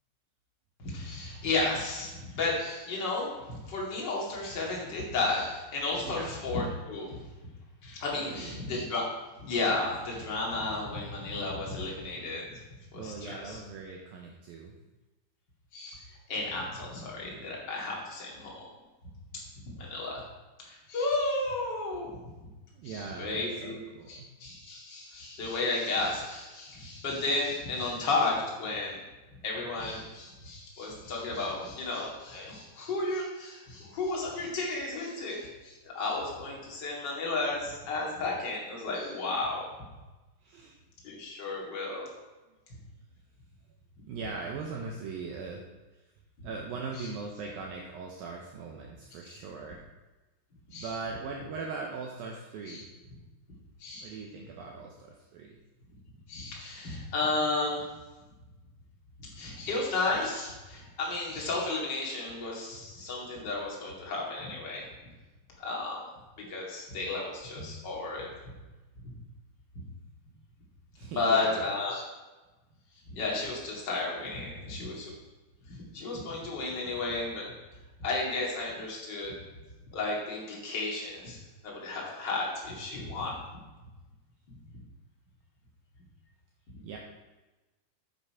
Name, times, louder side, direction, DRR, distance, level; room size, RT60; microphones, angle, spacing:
voice 1, 0.8-7.2 7.8-9.1 9.4-12.6 12.9-13.6 15.7-18.7 19.3-19.4 19.8-20.2 20.6-22.1 22.8-23.8 24.1-29.0 29.4-39.7 41.0-42.1 50.7-50.9 52.7-52.8 53.8-54.1 56.3-57.8 59.2-64.9 65.6-66.0 66.4-68.3 71.1-72.0 73.1-75.1 75.7-77.5 78.0-79.3 79.9-81.4 81.6-83.4 84.5-84.6, left 3 dB, 40° left, -3 dB, 1.6 m, -33 dB
voice 2, 6.0-6.4 8.1-8.7 12.9-14.8 22.7-24.3 40.4-40.8 44.1-45.6 45.9-46.0 46.4-49.8 50.7-52.9 54.0-55.6 70.3-70.4 70.9-71.7 86.8-87.0, right 4 dB, 90° right, 0 dB, 2.1 m, -40 dB
9.1 x 8.0 x 4.8 m, 1.1 s
omnidirectional pair, 5.3 m